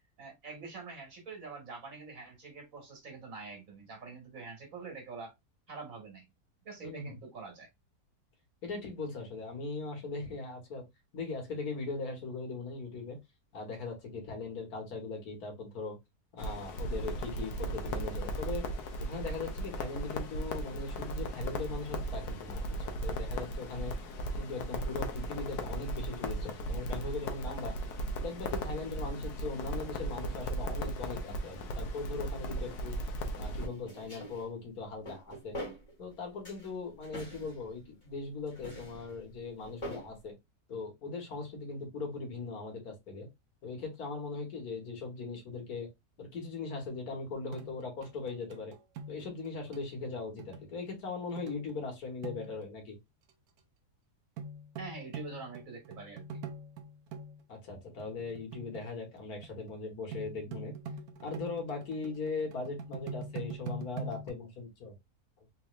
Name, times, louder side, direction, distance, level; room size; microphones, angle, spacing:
voice 1, 0.2-5.3 5.7-6.3 6.6-7.7 54.8-56.4, right 4 dB, 60° right, 2.1 m, -45 dB
voice 2, 6.8-7.2 8.6-10.9 11.1-13.2 13.5-16.0 16.3-18.7 19.0-23.9 24.4-27.8 28.2-33.0 33.4-35.6 36.0-40.3 40.7-43.3 43.6-45.9 46.2-48.7 49.1-53.0 57.5-60.7 61.2-64.9 65.4-65.5, left 3 dB, 75° left, 1.9 m, -39 dB
Crackle, 16.4-33.7, right 1 dB, 90° left, 1.3 m, -36 dB
sound 1, 32.5-32.8 33.3-34.5 34.8-36.2 36.4-38.1 38.5-40.1, equal, 30° left, 1.7 m, -45 dB
sound 2, 47.5-49.5 49.7-49.8 50.4-50.7 51.4-51.9 52.2-52.6 54.4-57.4 58.0-58.8 59.2-59.7 60.1-64.3, right 3 dB, 80° right, 1.2 m, -44 dB
4.1 x 3.1 x 2.4 m
omnidirectional pair, 1.6 m